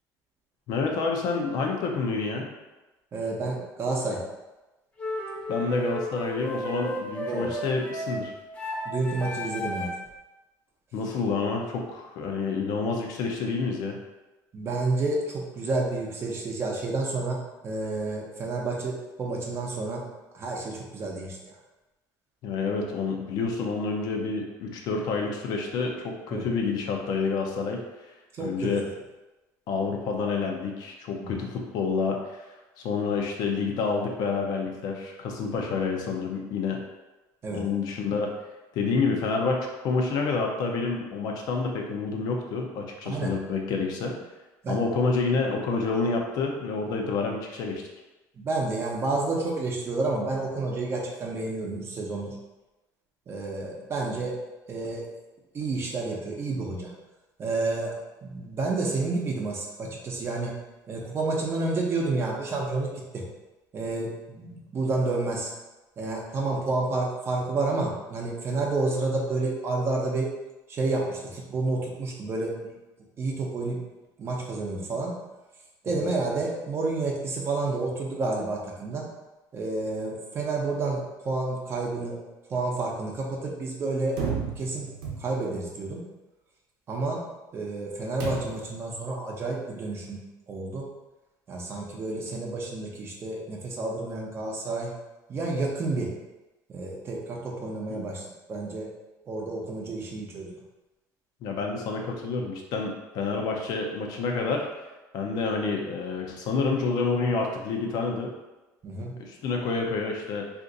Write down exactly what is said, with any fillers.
Mehmet abi sen hangi takımlıydın ya? Ee, ben Galatasaray. Ben de Galatasaraylıyım. O zaman dünkü maçı O seyretmişsindir. dünkü maçı izledim, evet. Nasıldı ama çok hani inanılmaz yükselişte değil miyiz ya? Bence çok güzel bir yükselişti. Ya şeyden sonra e, Fenerbahçe o maçından sonra her şey çok güzel değişti. Yani evet on, biliyorsun ondan önce bir üç dört aylık süreçte çok kötü bir gidişattaydı Galatasaray. Çok Önce kötü. Avrupa'dan elendik. Çok kötü futbolla. Sonra işte ligde aldık beraberlikler. Kasımpaşa'yla sanırım yine. Evet. Onun dışında dediğin gibi Fenerbahçe kupa maçına kadar hatta benim o maçtan da pek umudum yoktu açıkçası Aynen. söylemek gerekirse. Ama Ben Okan Hoca yine Okan Hoca'lığını yaptı ve orada itibaren bir çıkışa geçtik. ben de yani bazıları çok eleştiriyorlar ama ben Okan Hoca'yı gerçekten beğeniyorum bu sezondur. Ee, bence e, iyi işler yapıyor, iyi bir hoca. Ee, Ben de senin gibiydim as- açıkçası. Yani e, kupa maçından önce diyordum ya bu şampiyonluk gitti. Ee, Buradan dönmez. Yani tamam, puan fark- farkı var ama hani Fener de o sırada böyle arda arda bir şey yapmıştı. Futbolunu oturtmuştu. Böyle iyi top oynayıp maç kazanıyordu falan. Dedim herhalde Mourinho etkisi falan da oturdu galiba takımda. Ee, Fener buradan puan kaybını, puan farkını kapatır. Biz böyle kesin kaybederiz diyordum. Ama e, Fenerbahçe maçından sonra acayip bir dönüşüm oldu. Yani sanki böyle sene başındaki işte nefes aldırmayan Galatasaray'a yakın bir e, tekrar top oynamaya başladı. Bence orada Okan Hoca işi iyi çözdü. Ya ben de sana katılıyorum. Cidden Fenerbahçe maçına kadar ben de hani e, sanırım Jose Mourinho artık ligi tanıdı. Hı hı. Üstüne koya koya işte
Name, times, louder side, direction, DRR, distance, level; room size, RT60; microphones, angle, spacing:
voice 1, 0.7-2.5 5.5-8.3 10.9-14.0 22.4-27.8 28.4-28.9 29.7-32.4 32.8-36.8 37.5-38.3 38.7-44.1 44.7-47.8 97.9-98.1 101.4-104.7 105.1-108.3 109.2-110.5, left 4 dB, 60° left, 1 dB, 0.6 m, -28 dB
voice 2, 3.1-4.2 7.3-7.5 8.9-9.9 14.5-20.0 20.3-21.5 26.3-26.5 28.3-28.8 31.2-31.4 37.4-37.6 43.0-43.3 44.6-44.8 48.4-52.3 53.3-54.3 54.7-55.0 55.5-56.9 57.4-58.0 58.2-60.5 60.9-63.2 63.7-65.5 66.0-70.3 70.7-72.7 73.2-73.8 74.2-75.1 75.8-79.0 79.5-82.2 82.5-84.2 84.6-84.9 85.2-86.0 86.9-87.2 87.5-90.2 90.5-90.9 91.5-94.9 95.3-96.1 96.7-98.2 98.5-98.9 99.3-100.5 108.8-109.1, right 3 dB, 35° right, -2 dB, 0.7 m, -30 dB
sound 1, 5.0-10.1, equal, 15° left, 0.4 m, -33 dB
sound 2, 84.2-85.6 88.2-88.8, right 6 dB, 75° right, 0.7 m, -33 dB
2.5 x 2.5 x 3.8 m, 1.1 s
cardioid pair, 140°, 8 cm